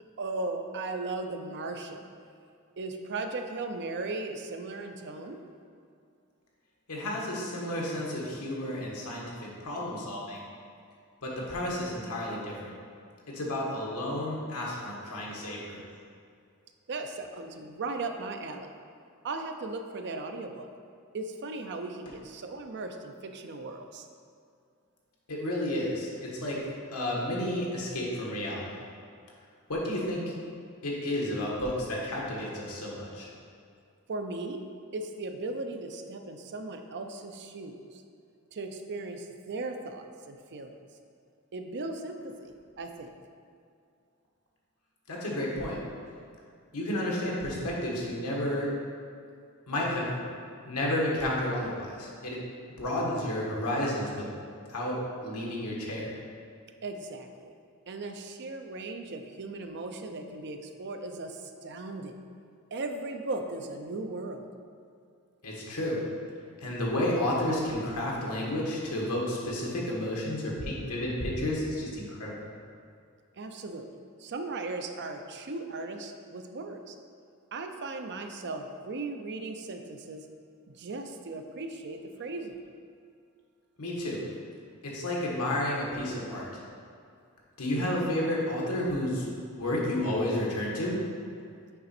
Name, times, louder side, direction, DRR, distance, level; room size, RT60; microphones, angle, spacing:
voice 1, 0.2-2.0 2.8-5.4 16.9-18.7 19.2-20.7 21.1-24.1 34.1-34.6 34.9-38.0 38.5-40.8 41.5-43.1 56.8-57.5 57.9-62.1 62.7-64.5 73.4-73.9 74.2-77.0 77.5-80.3 80.7-82.6, right 3 dB, 50° right, 5 dB, 0.5 m, -37 dB
voice 2, 6.9-10.4 11.2-12.7 13.3-15.8 25.3-26.6 26.9-28.8 29.7-30.3 30.8-33.3 45.1-45.8 46.7-48.7 49.7-50.2 50.6-52.4 52.8-54.3 54.7-55.0 55.2-56.2 65.4-66.0 66.6-72.3 83.8-84.2 84.8-86.6 87.6-89.3 89.6-91.0, left 1 dB, 80° left, -3 dB, 1.5 m, -31 dB
6.7 x 5.1 x 4.3 m, 2.3 s
head